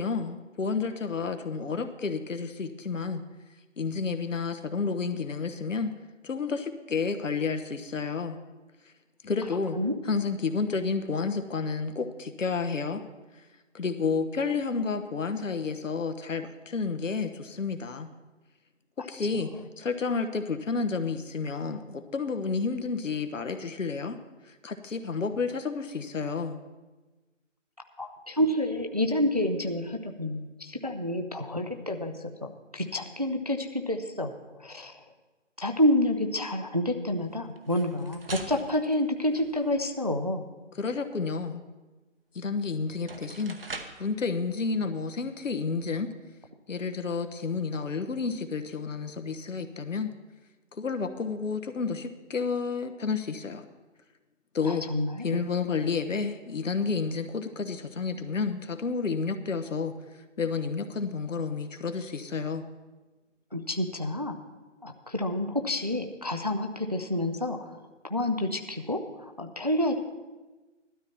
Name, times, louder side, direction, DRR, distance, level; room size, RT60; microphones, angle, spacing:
voice 1, 0.0-3.2 3.8-5.9 6.2-8.4 9.2-9.8 10.0-13.0 13.3-13.4 13.7-18.1 19.0-19.5 19.8-26.6 40.8-41.6 42.3-43.6 44.0-46.1 46.7-50.1 50.8-53.6 54.5-54.8 55.2-59.9 60.4-62.6, left 4 dB, 75° left, 7 dB, 1.2 m, -30 dB
voice 2, 28.0-32.5 32.7-34.3 34.6-35.0 35.6-40.4 54.6-55.3 63.5-64.3 64.8-67.8 68.1-70.0, left 1 dB, 30° right, 5 dB, 0.5 m, -29 dB
sound 1, 37.6-40.0 42.4-42.5 42.9-44.1, right 3 dB, 50° right, 1.0 m, -43 dB
15.0 x 12.5 x 4.3 m, 1.2 s
hypercardioid pair, 175°, 38 cm